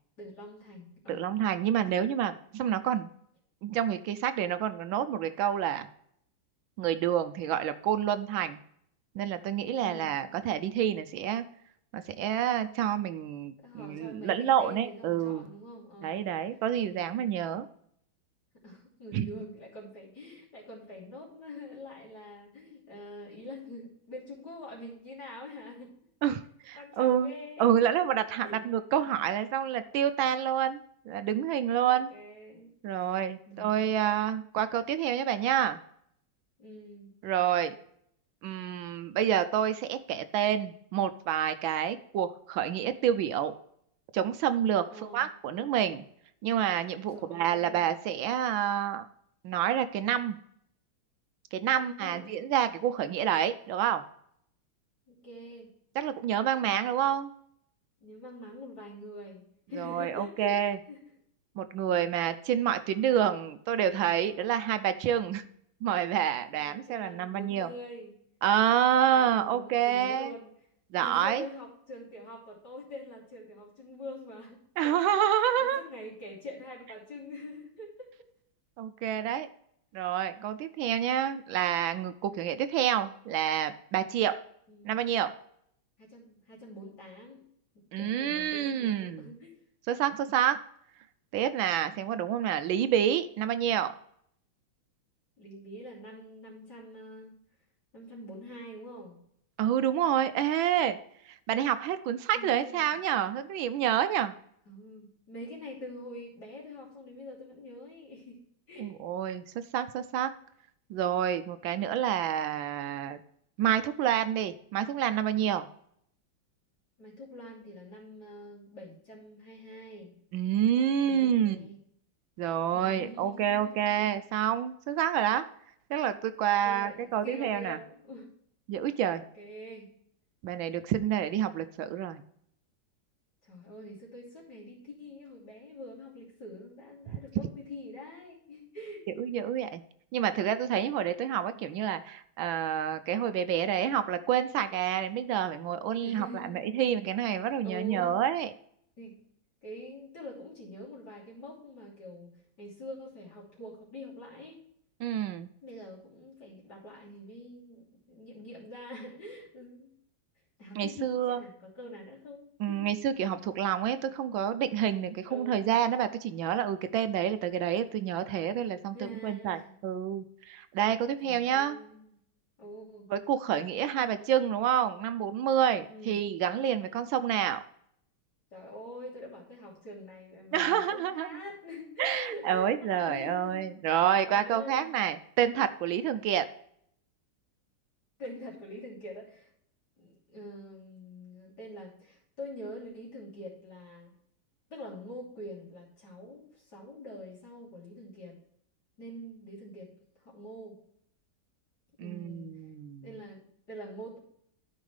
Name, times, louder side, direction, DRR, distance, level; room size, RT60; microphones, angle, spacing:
voice 1, 0.2-1.2 1.9-2.0 9.8-10.4 13.6-16.3 16.9-17.3 18.6-25.9 26.8-27.8 28.4-28.6 31.8-32.7 33.5-33.9 36.6-37.1 44.9-45.3 47.0-47.9 51.7-52.4 55.1-55.7 58.0-61.0 66.6-68.2 69.0-70.5 70.9-75.2 75.6-78.1 84.7-84.9 86.0-87.4 87.8-89.5 95.4-97.4 97.9-99.2 102.3-102.8 104.7-108.4 108.7-108.9 113.0-113.2 117.0-120.2 120.7-121.8 122.7-124.2 126.6-128.3 129.4-129.9 133.4-139.0 146.0-146.5 147.6-148.1 149.0-149.2 149.6-154.6 155.6-159.9 160.6-162.9 165.3-165.7 168.9-169.7 171.2-172.2 172.6-173.1 175.9-176.2 178.5-185.0 188.2-189.5 190.0-194.1 194.7-198.4 199.0-199.9 200.2-200.8 202.0-202.5 203.0-204.2, left 1 dB, 50° left, -5 dB, 3.6 m, -45 dB
voice 2, 1.1-3.1 3.6-5.9 6.8-8.6 9.1-11.4 11.9-15.5 16.0-17.7 19.1-19.3 26.2-27.3 27.6-32.1 32.8-35.8 37.2-37.7 38.4-43.5 44.1-46.0 46.4-49.1 49.4-50.4 51.5-54.0 56.0-57.3 59.8-60.8 61.6-65.4 65.8-67.7 68.4-70.3 70.9-71.4 74.8-75.8 78.8-79.5 79.9-84.3 84.8-85.3 87.9-89.3 89.9-90.6 91.3-93.9 99.6-101.0 101.3-104.3 108.8-109.4 109.7-110.3 110.9-113.2 113.6-115.7 120.3-121.7 122.4-125.4 125.9-127.8 128.7-129.2 130.4-132.2 139.2-139.8 140.1-148.5 155.0-155.5 160.8-161.4 162.6-171.8 173.1-177.6 180.5-181.4 182.0-186.4 202.0-203.1, right 10 dB, 80° right, 11 dB, 1.3 m, -28 dB
13.0 x 5.3 x 3.2 m, 0.69 s
omnidirectional pair, 2.2 m